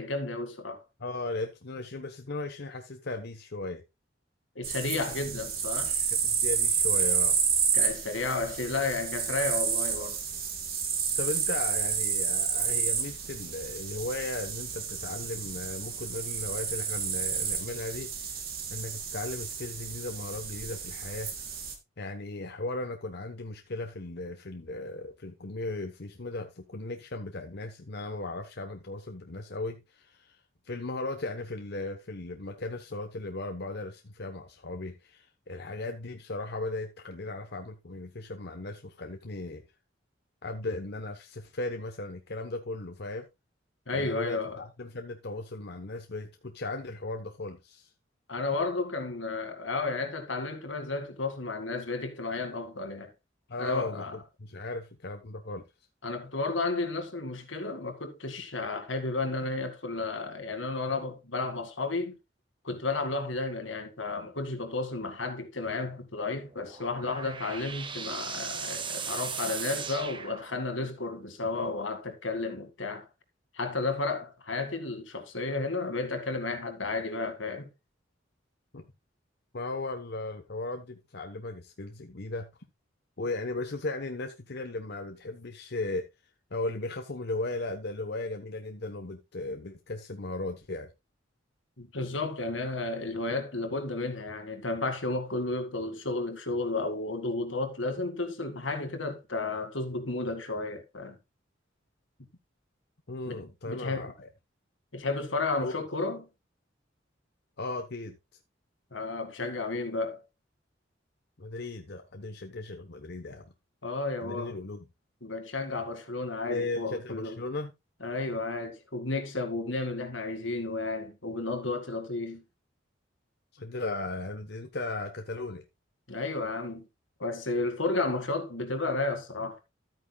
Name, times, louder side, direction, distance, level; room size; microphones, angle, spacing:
voice 1, 0.0-0.8 4.6-5.9 7.7-10.2 43.9-44.6 48.3-53.1 53.6-54.2 56.0-62.2 62.6-73.1 73.5-77.7 91.8-101.2 103.3-103.4 103.7-104.1 104.9-106.2 108.9-110.2 113.8-114.6 115.2-117.4 118.0-122.4 126.1-126.9 127.2-129.6, left 3 dB, 85° left, 2.1 m, -32 dB
voice 2, 1.0-3.8 6.1-7.4 11.2-21.6 22.0-30.4 30.6-39.6 40.4-43.3 43.9-47.9 53.5-55.6 78.7-78.8 79.5-82.5 83.2-86.1 86.5-90.9 103.1-104.3 105.6-105.8 107.6-108.2 111.4-113.5 114.2-114.8 116.5-117.7 123.5-125.6, left 2 dB, 60° left, 1.0 m, -37 dB
sound 1, 4.6-21.7, right 6 dB, 55° right, 2.6 m, -30 dB
sound 2, 66.4-71.0, right 6 dB, 25° right, 0.9 m, -38 dB
12.5 x 9.1 x 2.3 m
head